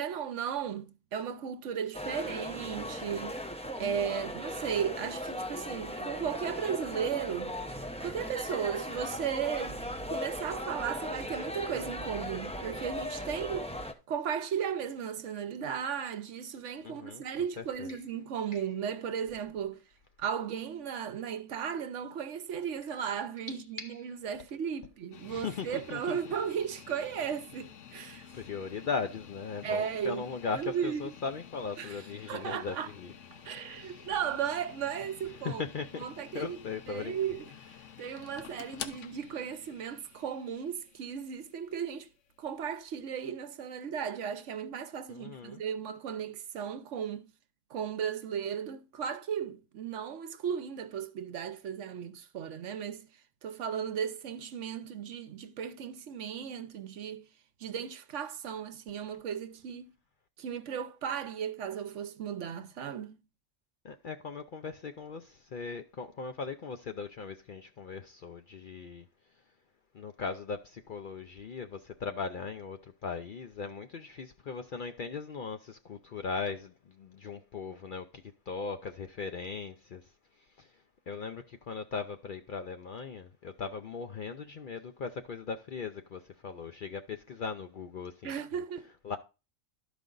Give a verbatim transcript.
ou não, é uma cultura diferente. É, não sei, acho que, tipo assim, com qualquer brasileiro, qualquer pessoa, se você começar a falar, você vai ter muita coisa em comum. Porque a gente tem, compartilha a mesma nacionalidade, isso vem com uma Uhum, série com de certeza. coisas em comum, né? Por exemplo, alguém na, na Itália não conheceria, sei lá, a Virgínia e o Zé Felipe. Você provavelmente conhece. Prioridades, né? É bom É, ficar num lugar que as pessoas inclusive. sabem falar sobre a Virgínia e o Zé Felipe. Não, não é, não é esse o ponto. O ponto é que a Eu gente sei, tô brincando. tem, tem uma série de, de conhecimentos comuns que existem porque a gente compartilha aí nacionalidade. Eu acho que é muito mais fácil a gente Uhum, fazer uma conexão com, com o brasileiro. do- Claro que não excluindo a possibilidade de fazer amigos fora, né? Mas tô falando desse sentimento de, de pertencimento, de, de identificação, assim. É uma coisa que, que me preocuparia caso eu fosse mudar, sabe? É, é como eu conversei com você, co- como eu falei com você da última vez que a gente conversou, de no caso da psicologia, você trabalhar em outro país é muito difícil porque você não entende as nuances culturais de um povo, né? O que que toca, as referências. Eu lembro que quando eu tava para ir para a Alemanha, eu tava morrendo de medo com essa coisa da frieza que você falou. Eu cheguei a pesquisar no Google assim, tipo,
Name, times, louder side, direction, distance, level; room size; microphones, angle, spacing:
voice 1, 0.0-3.4 3.8-7.5 8.0-19.8 20.2-28.3 29.6-30.3 30.5-31.1 31.8-32.9 33.3-35.6 35.9-36.6 36.9-42.1 42.4-47.3 47.7-53.1 53.4-57.3 57.6-59.9 60.4-63.2 88.2-88.9, right 8 dB, 70° right, 1.0 m, -36 dB
sound 1, 1.9-13.9, equal, 10° left, 0.5 m, -38 dB
voice 2, 16.8-17.2 17.8-17.9 18.5-18.6 23.5-23.9 25.3-26.2 28.3-33.1 33.7-34.1 35.4-36.0 36.3-37.2 45.1-45.6 63.8-69.1 69.9-80.0 80.6-80.7 81.1-88.3 89.0-89.2, left 5 dB, 55° left, 0.6 m, -39 dB
sound 2, 25.1-43.2, left 8 dB, 70° left, 1.1 m, -50 dB
12.0 x 5.1 x 3.8 m
omnidirectional pair, 1.3 m